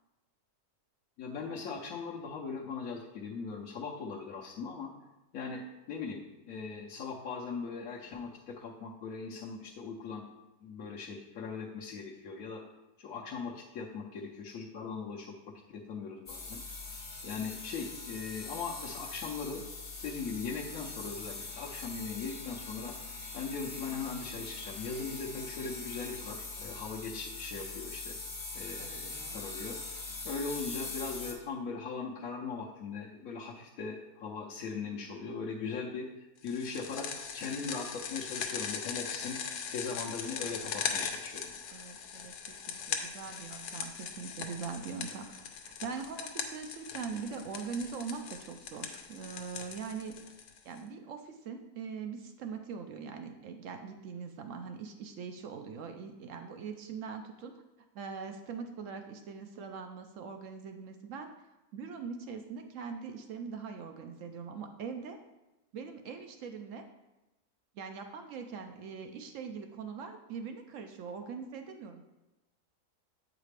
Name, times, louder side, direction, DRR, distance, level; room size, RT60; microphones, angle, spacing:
voice 1, 1.2-4.9 5.3-10.3 10.6-12.7 13.0-15.3 15.7-16.6 17.2-19.6 20.0-23.0 23.3-28.2 28.5-37.1 37.3-39.4 39.7-41.5, left 5 dB, 70° left, -3 dB, 1.0 m, -39 dB
sound 1, 16.3-31.3, left 3 dB, 35° left, 0.9 m, -42 dB
voice 2, 28.8-29.4 35.0-35.4 41.7-50.1 50.6-57.6 57.9-61.3 61.7-65.2 65.7-66.8 67.7-72.0, right 5 dB, 70° right, 6 dB, 0.8 m, -42 dB
sound 2, 36.5-50.8, left 7 dB, 85° left, 1.3 m, -40 dB
8.0 x 4.9 x 3.2 m, 0.99 s
omnidirectional pair, 1.6 m